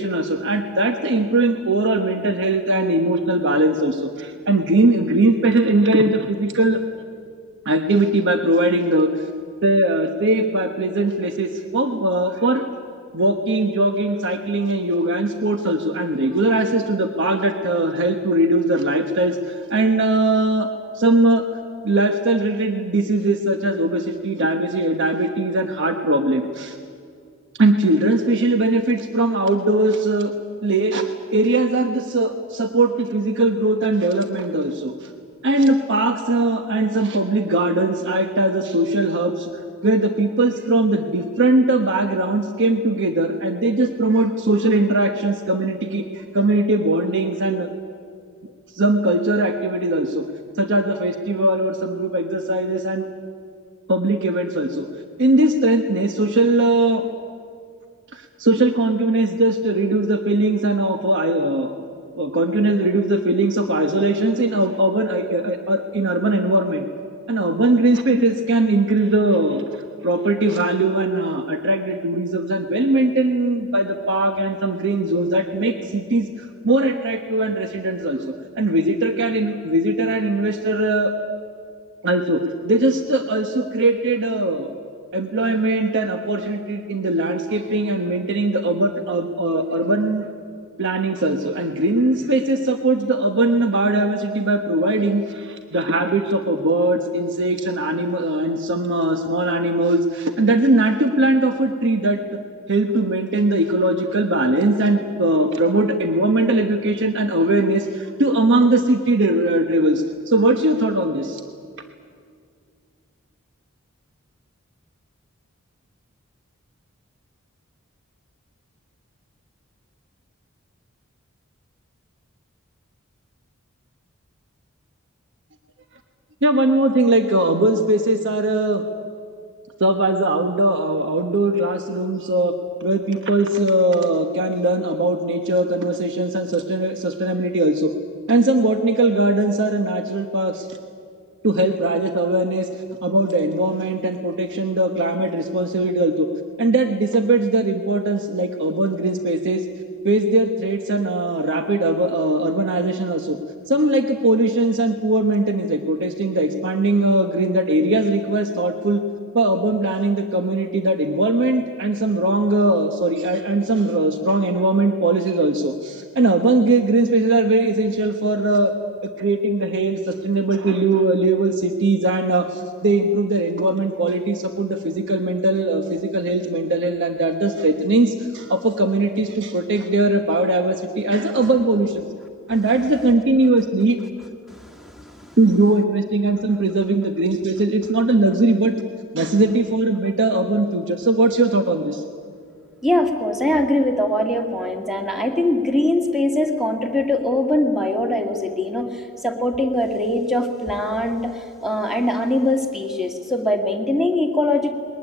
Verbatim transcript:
also, and that's the improving overall mental health and emotional balance also. And green green special encourage the physical activity by providing the, the uh, safe by pleasant places for uh, for walking, jogging, cycling, and yoga and sports also. And regular access to the park that uh, help to reduce the lifestyles and uh, some uh, lifestyle related diseases such as obesity, diabetes, diabetes and heart problems. And children especially benefits from outdoors uh, play areas are the su- support to physical growth and development also. And parks uh, and some public gardens act as a social hubs where the peoples from the different uh, backgrounds came together and they just promote social interactions, community community bondings and some cultural activities also, such as the festival or some group exercises and public events also. In this strengthness, social uh, social concubinage just reduce the feelings and of uh, uh, concubinage reduce the feelings of isolations in ur- urban uh, uh, in urban environment. And urban green spaces can increase the property value and uh, attract the tourism and well maintained by the park and some green zones that make cities more attractive and residents also. And visitor can in, visitor and investor uh, also they just uh, also created uh, employment and opportunity in the landscaping and maintaining the urban uh, uh, urban plannings also. And green spaces supports the urban biodiversity by providing the habits of uh, birds, insects and animal uh, and some uh, small animals, and that's a native plant of a tree that help to maintain the ecological balance and uh, promote environmental education and awareness to among the city drivers. So what's your thought on this? Yeah, one more thing like uh, urban spaces are uh, serve as a outdoor uh, outdoor classrooms uh, where people uh, can learn about nature, conversations, and sustain- sustainability also. And some botanical gardens are natural parks to help raise awareness about the environment and protection the climate responsibility also. And that dissipates their importance like urban green spaces face their threats and uh, rapid urba- uh, urbanization also. Some like uh, pollutions and poor maintenance like protesting the expanding uh, green that areas requires thoughtful by urban planning the community that involvement and some wrong uh, sorry and, and some uh, strong environment policies also. And urban gre- green spaces are very essential for uh, creating the health sustainable to live, livable cities and uh, they improve their environment quality support the physical mental uh, physical health mental health and that the strengthenings of a communities to protect their biodiversity as a urban pollution. And that's the continuously to grow, investing and some preserving the green spaces. It's not a luxury but necessity for a better urban future. So what's your thought on this? Yeah, of course, I agree with all your points, and I think green spaces contribute to urban biodiversity. You know, supporting a range of plant uh, and animal species. So, by maintaining ecological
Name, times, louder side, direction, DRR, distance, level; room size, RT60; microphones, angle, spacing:
voice 1, 0.0-6.8 7.6-9.3 9.6-12.7 13.1-21.4 21.8-26.8 27.6-30.3 30.6-31.0 31.3-35.1 35.4-39.5 39.8-47.7 48.7-50.2 50.6-53.1 53.9-54.9 55.2-57.0 58.1-61.7 62.1-66.9 67.3-81.1 82.0-84.7 85.1-90.3 90.8-102.2 102.7-111.4 126.4-128.9 129.8-132.5 132.8-137.9 138.3-140.7 141.4-142.7 143.0-146.3 146.6-149.6 150.0-153.4 153.7-159.0 159.3-168.7 169.0-182.1 182.5-184.0 185.4-188.7 189.1-192.0, right 2 dB, 60° right, 6 dB, 1.2 m, -20 dB
voice 2, 184.5-185.4 192.8-204.7, left 1 dB, ahead, 3 dB, 2.0 m, -22 dB
21.0 x 19.0 x 10.0 m, 2.2 s
head